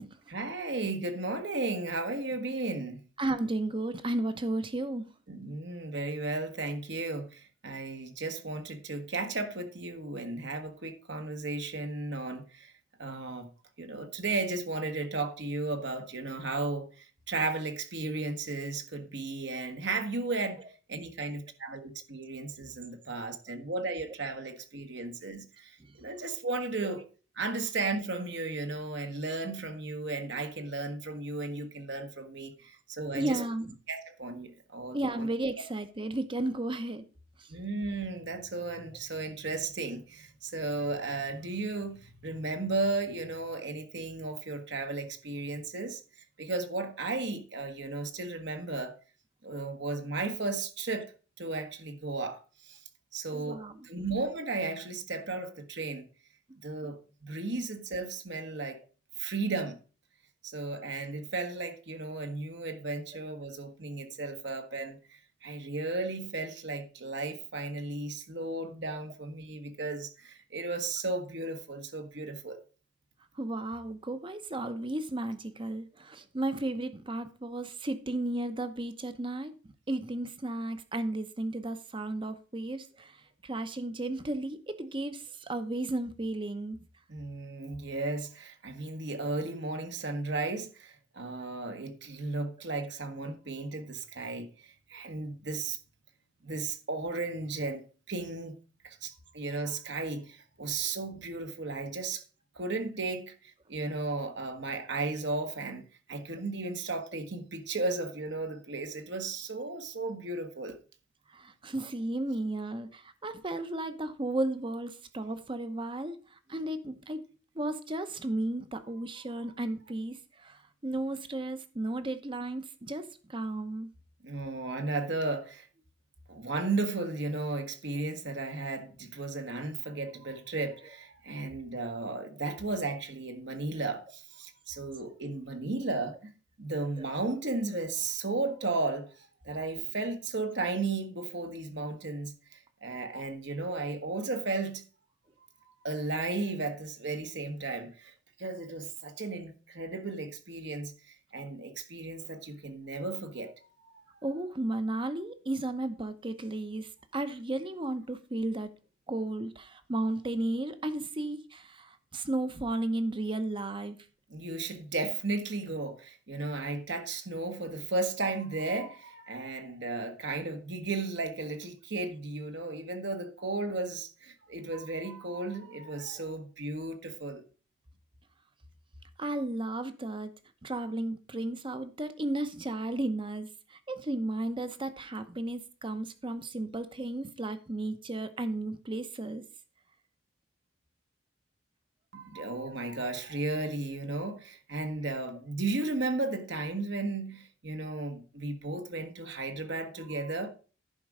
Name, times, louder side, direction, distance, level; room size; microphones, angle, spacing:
voice 1, 0.3-3.0 5.3-12.7 13.0-13.5 13.8-27.0 27.4-33.4 33.9-35.3 37.5-46.0 46.4-49.0 49.4-51.1 51.4-52.8 53.1-56.1 56.6-58.8 59.2-59.8 60.4-72.6 87.1-95.8 96.4-97.8 98.1-98.5 98.8-102.2 102.5-105.8 106.1-110.8 124.2-125.7 126.3-136.3 136.6-139.1 139.4-144.8 145.8-153.5 153.8-154.0 164.3-177.4 192.1-200.5, right 3 dB, 60° right, 1.3 m, -35 dB
voice 2, 3.2-5.1 25.8-25.9 26.8-26.9 33.1-33.8 34.9-37.1 37.4-37.5 53.3-53.9 73.4-79.5 79.9-83.2 83.4-86.8 111.3-117.2 117.5-123.9 137.0-137.1 138.6-138.7 154.2-158.7 159.1-164.0 179.2-180.3 180.6-189.4, right 2 dB, 25° right, 0.8 m, -34 dB
10.5 x 5.3 x 4.8 m
head